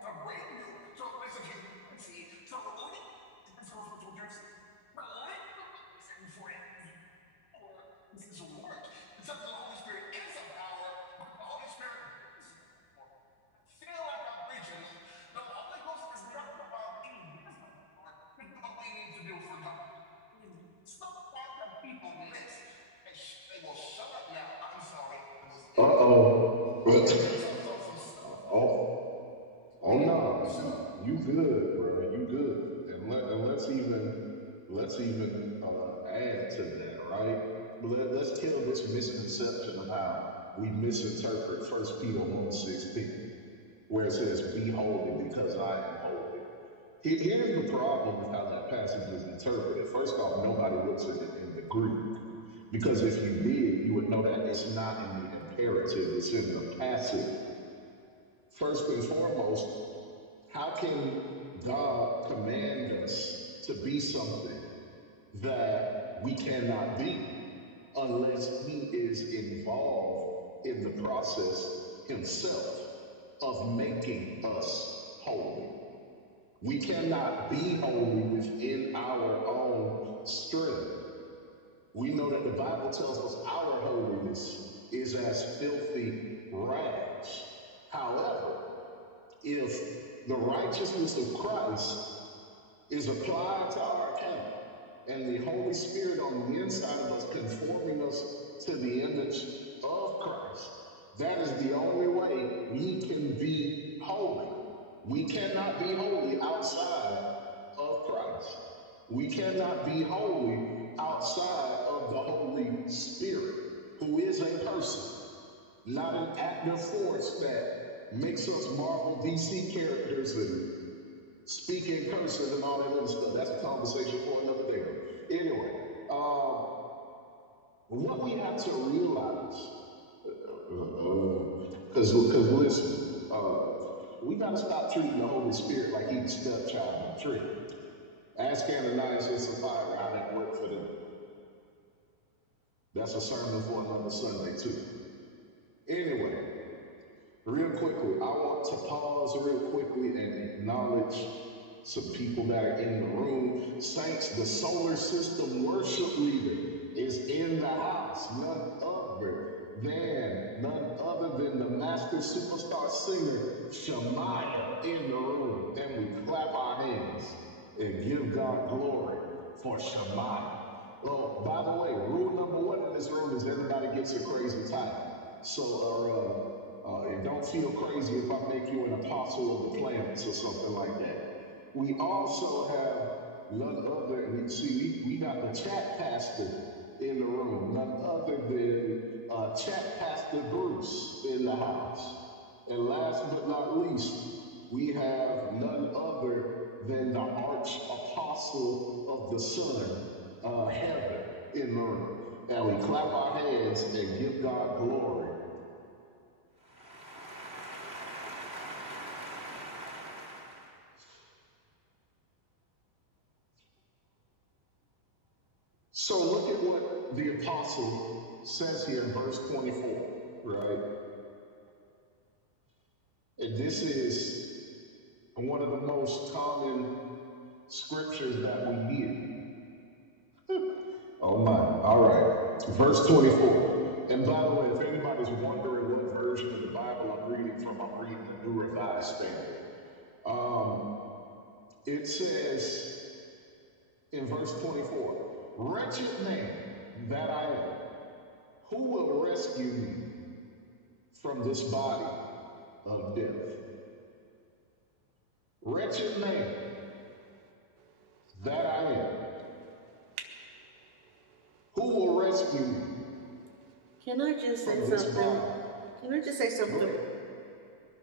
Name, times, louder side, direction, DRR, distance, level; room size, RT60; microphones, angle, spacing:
voice 1, 0.0-3.0 3.5-4.4 4.9-5.7 5.9-6.9 7.5-7.8 8.1-10.9 11.4-12.1 12.4-12.6 13.0-13.1 13.7-19.7 20.3-26.0 26.8-28.4 29.8-30.8, left 2 dB, 65° left, -4 dB, 4.3 m, -46 dB
voice 2, 25.8-26.3 26.8-27.4 28.2-28.7 29.8-30.7 31.0-34.1 34.7-37.4 37.8-40.2 40.5-43.1 43.9-46.4 47.0-52.0 52.7-57.3 58.5-59.6 60.5-61.2 61.5-63.3 63.6-64.6 65.3-65.8 66.2-67.2 67.9-70.2 70.6-71.7 72.1-72.7 73.4-74.9 75.2-75.7 76.6-79.9 80.2-80.8 81.9-84.6 84.9-86.1 86.5-87.4 87.9-88.6 89.4-89.8 90.2-91.9 92.9-94.4 95.1-98.2 98.6-99.4 99.8-100.7 101.1-103.7 104.0-104.5 105.0-107.2 107.7-108.6 109.1-110.6 111.0-113.5 114.0-115.0 115.8-117.6 118.1-120.6 121.5-124.9 125.3-125.7 126.1-126.6 127.9-129.7 130.2-131.5 131.9-133.0 133.3-133.7 134.2-137.5 138.3-140.8 142.9-144.7 145.9-146.4 147.4-151.3 151.8-156.6 156.9-159.4 159.7-163.4 163.7-167.3 167.7-169.2 169.6-170.6 171.0-175.0 175.4-176.4 176.8-181.2 181.7-183.1 183.5-186.5 187.0-188.9 189.3-192.1 192.7-194.1 194.7-196.4 196.8-198.7 199.0-200.0 200.4-201.2 201.5-202.1 202.5-205.3 206.7-210.6 211.1-211.2 215.9-216.8 217.1-218.0 218.4-220.0 220.4-220.8 223.4-224.3 225.3-226.9 227.7-229.1 230.5-230.6 231.2-232.2 232.7-233.6 234.1-239.6 240.2-240.8 241.8-242.9 244.1-245.1 245.5-246.6 246.9-247.7 248.6-250.0 251.2-252.1 252.8-253.3 255.6-256.5 258.4-259.0 261.7-262.8 264.7-265.5 266.7-267.0, right 1 dB, 25° right, -1 dB, 1.4 m, -31 dB
voice 3, 264.1-265.4 266.0-267.0, right 5 dB, 70° right, 3 dB, 3.2 m, -30 dB
22.0 x 22.0 x 6.3 m, 2.5 s
omnidirectional pair, 5.5 m